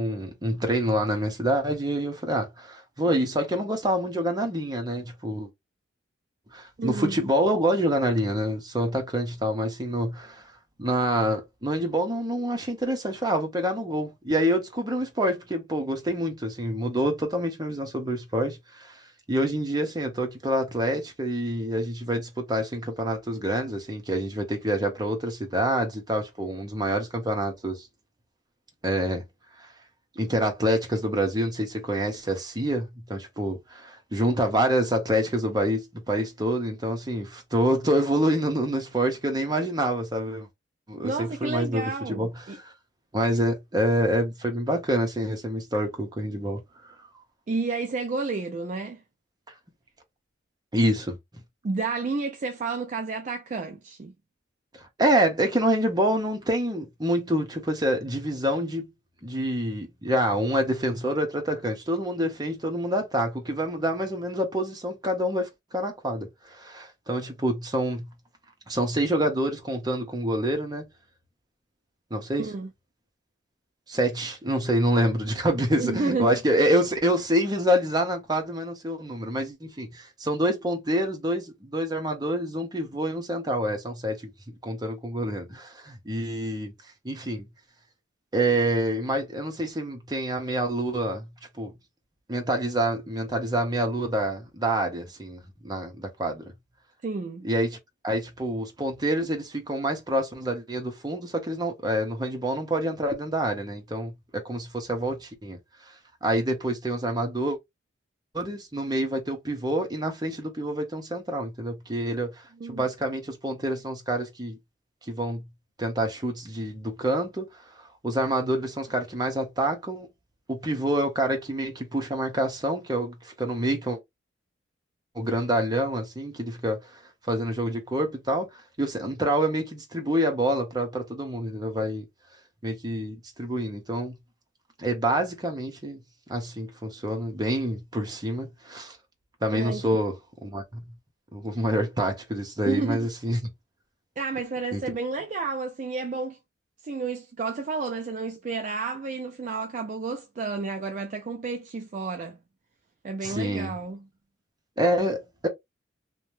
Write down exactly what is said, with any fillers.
um, um treino lá na minha cidade, e aí eu falei, ah, vou aí. Só que eu não gostava muito de jogar na linha, né? Tipo, no Uhum. futebol eu gosto de jogar na linha, né? Sou atacante e tal, mas assim, no, na, no handball não, não achei interessante. Falei, ah, vou pegar no gol. E aí eu descobri um esporte, porque, pô, gostei muito, assim, mudou totalmente minha visão sobre o esporte. E hoje em dia, assim, eu tô aqui pela Atlética e a gente vai disputar isso em campeonatos grandes, assim, que a gente vai ter que viajar para outras cidades e tal, tipo, um dos maiores campeonatos interatléticas do Brasil, não sei se você conhece, a C I A, então, tipo, junta várias atléticas do país, do país todo, então, assim, tô, tô evoluindo no, no esporte que eu nem imaginava, sabe? Eu, eu sempre Nossa, que fui mais do, do legal! futebol, E, mas é, é, é- foi bem bacana, assim, essa minha história com, com o handball. e aí você é goleiro, né? Isso. Da linha que você fala, no caso, é atacante. É, é que no handball não tem muito, tipo assim, a divisão de, de, já, um é defensor, outro é atacante. Todo mundo defende, todo mundo ataca. O que vai mudar é mais ou menos a posição que cada um vai ficar na quadra. Então, tipo, são, são seis jogadores contando com o goleiro, né? Não, seis? Hum. Sete? Não sei, não lembro de cabeça. Eu acho que é- eu, eu sei visualizar na quadra, mas não sei o número. Mas, enfim, são dois ponteiros, dois, dois armadores, um pivô e um central. É, são sete contando com o goleiro. E, enfim. É, mas eu não sei se tem a meia-lua, tipo, mentalizar, mentalizar a meia-lua da, da área, assim, na, da quadra. Sim. E aí, tipo, aí, tipo, os ponteiros, eles ficam mais próximos da linha do fundo, só que eles não, é, no handball não pode entrar dentro da área, né? Então, é como se fosse a voltinha. Aí depois tem os armadores, no meio vai ter o pivô e na frente do pivô vai ter um central, entendeu? Porque ele, é- tipo, Hum. basicamente os ponteiros são os caras que, que vão tentar chutes de, do canto, os armadores são os caras que mais atacam, o pivô é o cara que meio que puxa a marcação, que é o que fica no meio, que é o, o grandalhão, assim, que ele fica fazendo jogo de corpo e tal, e o central é meio que distribui a bola para para todo mundo, entendeu? Vai meio que distribuindo. Então, é basicamente assim que funciona, bem por cima. Também não Ai, que... sou uma, o maior tático disso daí, mas assim, Ah, mas parece ser ent- bem legal, assim, e é bom que, sim, o es- igual você falou, né? Você não esperava e no final acabou gostando, e agora vai até competir fora. É bem sim. legal. É,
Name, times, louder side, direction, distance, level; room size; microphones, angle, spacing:
voice 1, 0.0-5.5 6.5-10.5 10.8-19.0 19.3-27.9 28.8-29.2 29.6-29.7 30.2-40.5 40.9-42.7 43.1-46.6 50.7-51.2 55.0-58.9 59.2-68.1 68.7-70.9 72.1-72.5 73.9-84.3 84.6-86.7 87.0-87.5 88.3-91.3 91.6-91.7 92.3-96.4 97.4-97.8 98.0-105.6 106.2-107.6 108.3-112.3 112.7-114.6 115.1-115.4 115.8-117.5 118.0-120.1 120.5-124.0 125.1-126.8 127.3-128.5 128.8-132.0 132.6-134.1 134.8-136.0 136.3-139.0 139.4-140.2 140.4-140.8 141.3-143.5 144.7-144.8 153.2-153.8 154.8-155.5, right 1 dB, 20° right, 0.7 m, -27 dB
voice 2, 6.8-7.1 41.0-42.6 47.5-49.0 51.6-54.1 72.4-72.7 75.8-76.3 97.0-97.5 112.6-112.8 139.5-140.0 141.6-141.7 142.7-143.1 144.2-146.4 146.8-152.4 153.0-154.0, right 4 dB, 40° right, 0.3 m, -31 dB
2.7 x 2.2 x 3.1 m
head